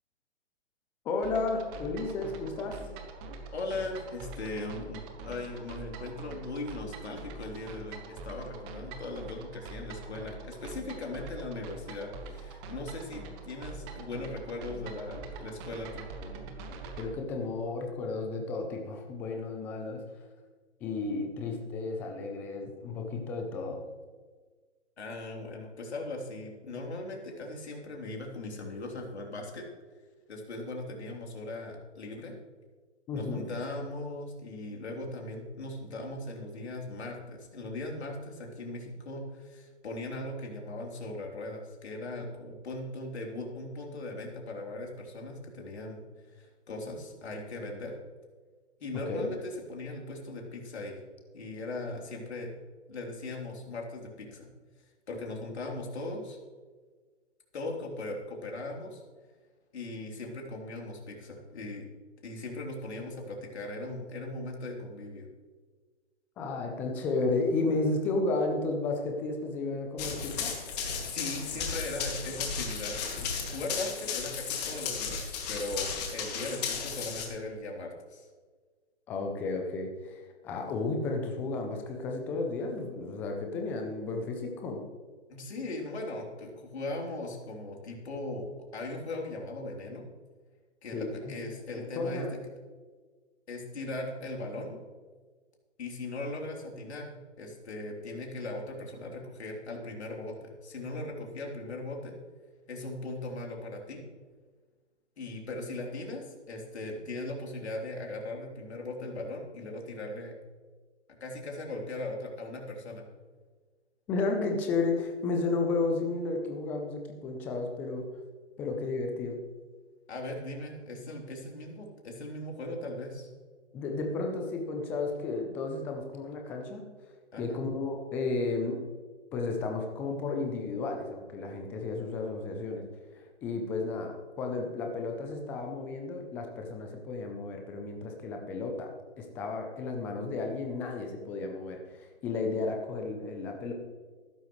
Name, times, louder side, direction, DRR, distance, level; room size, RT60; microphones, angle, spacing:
voice 1, 1.0-2.8 17.0-20.0 20.8-23.8 33.1-33.5 49.1-49.3 66.4-70.5 79.1-84.8 90.9-91.4 92.0-92.3 114.1-118.0 118.6-119.4 123.7-126.9 127.4-128.8 129.3-132.8 133.1-138.9 139.2-143.7, left 3 dB, 5° left, 3 dB, 0.5 m, -33 dB
sound 1, 1.2-17.1, right 3 dB, 20° right, 1.2 m, -44 dB
voice 2, 3.5-16.1 25.0-29.7 30.3-32.3 33.1-46.0 46.3-47.9 48.8-51.0 51.3-52.5 52.9-54.5 55.1-56.4 57.5-59.0 59.7-61.9 62.2-65.3 71.1-73.3 73.5-78.3 85.3-90.0 90.8-92.3 93.5-94.8 95.8-102.2 102.7-104.0 105.2-110.3 111.1-113.1 120.1-123.3 127.3-127.6, left 2 dB, 65° left, 0 dB, 3.4 m, -39 dB
Run, 70.0-77.3, left 6 dB, 35° left, 2.3 m, -34 dB
15.0 x 12.5 x 3.1 m, 1.4 s
figure-of-eight pair, 140°, 36 cm